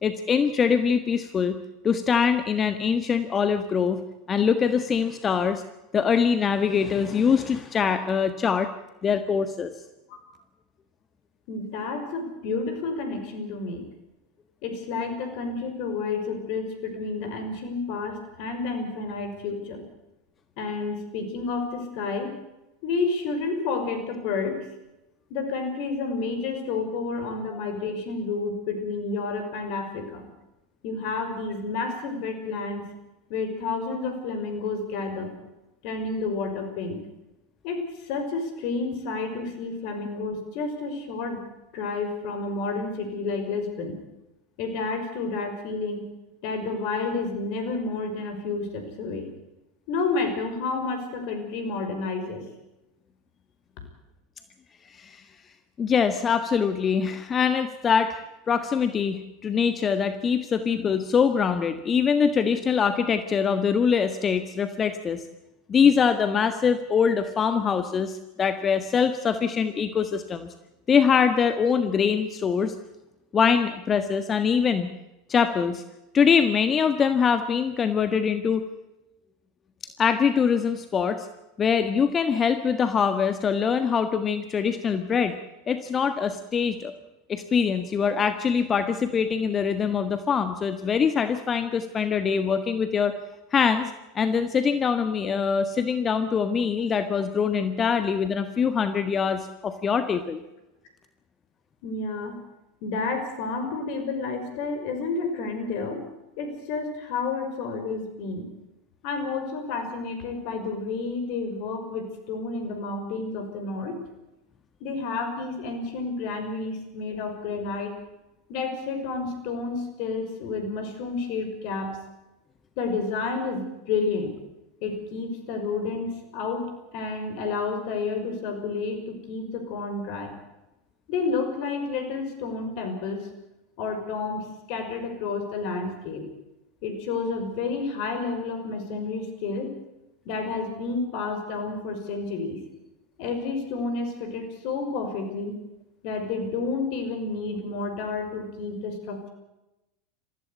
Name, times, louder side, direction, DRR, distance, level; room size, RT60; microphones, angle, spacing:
voice 1, 0.0-1.6 1.8-4.0 4.3-5.6 5.9-8.7 9.0-9.7 55.0-55.2 55.8-58.2 58.5-65.2 65.7-70.5 70.9-72.7 73.3-74.9 75.3-75.8 76.1-78.6 80.0-81.3 81.6-85.3 85.7-86.9 87.3-93.2 93.5-93.9 94.1-100.4, left 6 dB, 30° left, 10 dB, 1.5 m, -23 dB
voice 2, 11.5-13.8 14.6-19.8 20.6-22.3 22.8-24.6 25.3-30.3 30.8-32.9 33.3-35.3 35.8-37.0 37.6-41.4 41.7-44.0 44.6-46.1 46.4-49.3 49.9-52.4 101.8-102.4 102.8-106.0 106.4-108.5 109.0-114.0 114.8-117.9 118.5-122.0 122.8-124.3 124.8-130.3 131.1-133.3 133.8-136.2 136.8-139.7 140.3-142.6 143.2-145.6 146.0-149.3, left 4 dB, 55° left, 7 dB, 5.8 m, -30 dB
24.0 x 15.5 x 8.4 m, 0.95 s
hypercardioid pair, 85°, 0 cm